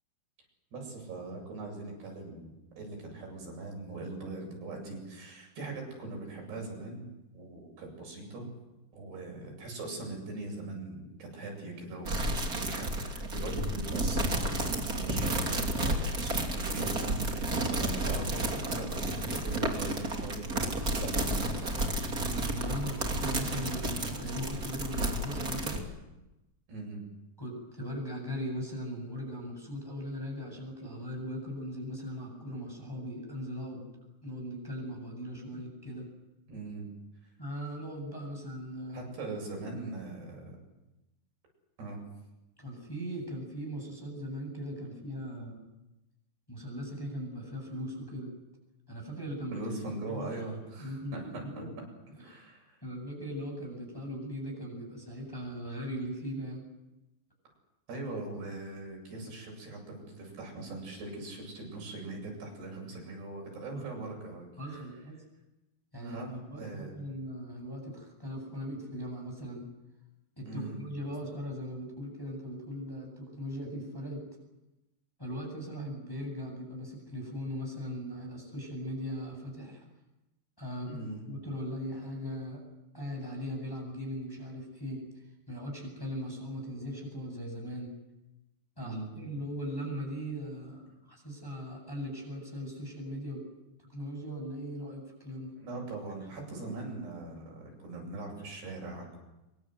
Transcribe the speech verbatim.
بس فكنا عايزين نتكلم ايه اللي كان حلو زمان وايه اللي اتغير دلوقتي. في حاجات كنا بنحبها زمان وكانت بسيطة، وتحس اصلا الدنيا زمان كانت هادية كده ومريحة. دلوقتي بتحس م- كنت برجع جري مثلا وارجع مبسوط اول انا راجع عشان اطلع اغير واكل وانزل مثلا العب كوره مع صحابي، انزل اقعد نقعد نتكلم مع بعضينا شويه كده. م- آه نقعد بقى مثلا آه، حتى زمان اه آه، كان في كان في مصاصات زمان كده، كان فيها مثلثه كده كان بيبقى فيها فلوس وكده. انا فاكر اللي كان بيطلع فلوس من له جوه، ايوه. انا فاكر اللي هو كان بيطلع له جنيه ده كان بيبقى ساعتها غني اللي فينا يعني. ايوه، وكيس الشيبسي حتى كنت تفتح مثلا تشتري كيس شيبسي بنص جنيه، تفتح تلاقي خمسة جنيه جوه، كانت الايام فيها بركه قوي. حصل حصل. يعني حتى دلوقتي مثلا الوقت اختلف وانا بقيت في جامعه مثلا، امم التكنولوجيا بقى أسعارها زي ما بتقول كده، أنت بتقول ده التكنولوجيا أكيد فرقت. فالوقت مثلا واحد بيرجع بيبقى ماسك تليفونه مثلا قاعد على السوشيال ميديا فاتح آه امم كمبيوتر ولا أي حاجة، قاعد عليها بيلعب جيمنج مش عارف إيه. ما يقعدش يتكلم مع صحابه، ما تنزلش تقعد زي زمان. آه امم حوار اللي هو اللمة دي آه حاسسها قلت شوية بسبب السوشيال ميديا والتكنولوجيا، ولا إيه رأيك في الكلام ده؟ لا طبعا، حتى زمان آه، كنا بنلعب في الشارع.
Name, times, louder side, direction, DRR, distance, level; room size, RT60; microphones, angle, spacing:
voice 1, 0.7-7.1 7.3-8.5 8.9-21.9 26.7-27.0 36.5-36.9 38.9-40.6 41.8-42.0 49.5-51.6 52.2-52.8 57.9-64.8 66.0-66.9 70.5-70.8 80.9-81.2 88.8-89.1 95.6-99.2, right 2 dB, 80° right, 1 dB, 10.0 m, -41 dB
sound 1, 12.0-25.8, right 1 dB, 25° right, 2.9 m, -32 dB
voice 2, 21.8-26.0 27.4-33.9 34.2-36.1 37.4-39.0 42.6-45.6 46.5-48.3 48.9-49.6 49.9-50.4 50.8-51.2 51.4-51.7 52.2-52.5 52.8-56.6 63.7-63.8 64.6-65.2 65.9-69.7 70.4-74.2 75.2-79.8 80.6-80.9 81.3-82.6 82.9-87.9 88.8-93.4 93.9-95.6, equal, 5° left, 1 dB, 7.7 m, -39 dB
26.0 x 24.0 x 8.0 m, 0.98 s
omnidirectional pair, 4.7 m